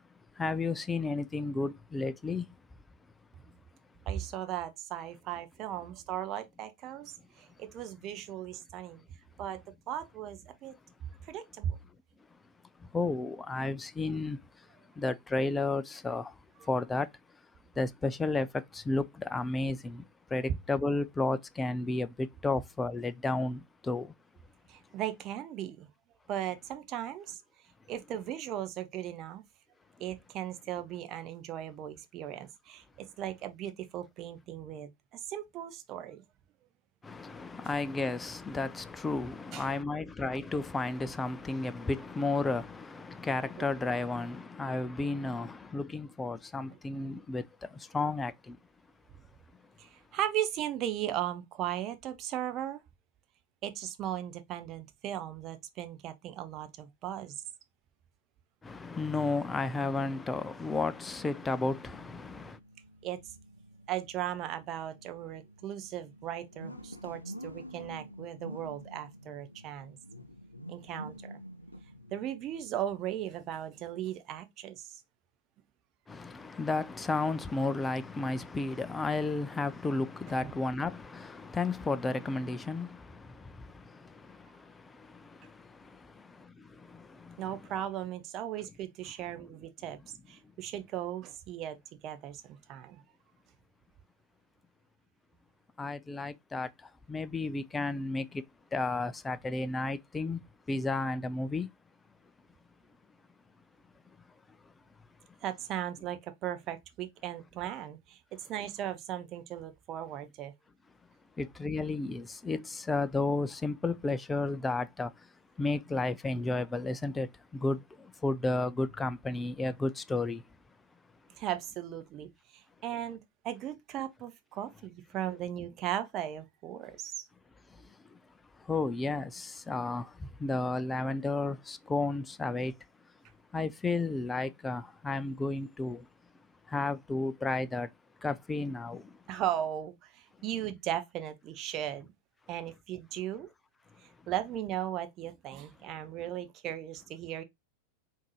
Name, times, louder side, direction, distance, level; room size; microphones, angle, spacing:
voice 1, 0.4-2.4 12.9-14.4 15.0-16.3 16.7-17.1 17.8-18.5 18.7-20.0 20.3-24.1 37.0-47.4 47.9-48.6 58.6-62.6 76.1-83.0 87.3-87.4 95.8-96.7 97.1-98.2 98.7-100.4 100.7-101.7 111.4-115.1 115.6-117.3 117.6-117.8 118.2-120.4 128.7-130.1 130.4-132.7 133.5-136.0 136.7-137.9 138.2-139.0, left 3 dB, 15° left, 0.4 m, -32 dB
voice 2, 4.1-9.0 9.4-10.8 11.2-11.8 16.6-16.7 24.7-25.9 26.3-27.4 27.9-29.4 30.0-36.2 39.5-39.7 43.6-43.7 46.7-46.8 49.8-52.8 53.6-57.4 63.0-63.3 63.9-70.0 70.7-71.4 72.1-75.0 80.4-80.5 87.4-90.0 90.3-91.8 92.0-93.0 105.4-110.5 121.4-127.3 139.3-142.1 142.5-143.5 144.0-147.4, right 11 dB, 35° right, 0.6 m, -37 dB
sound 1, 61.0-74.0, equal, 90° left, 0.5 m, -49 dB
3.6 x 2.6 x 3.2 m
figure-of-eight pair, 90°, 0 cm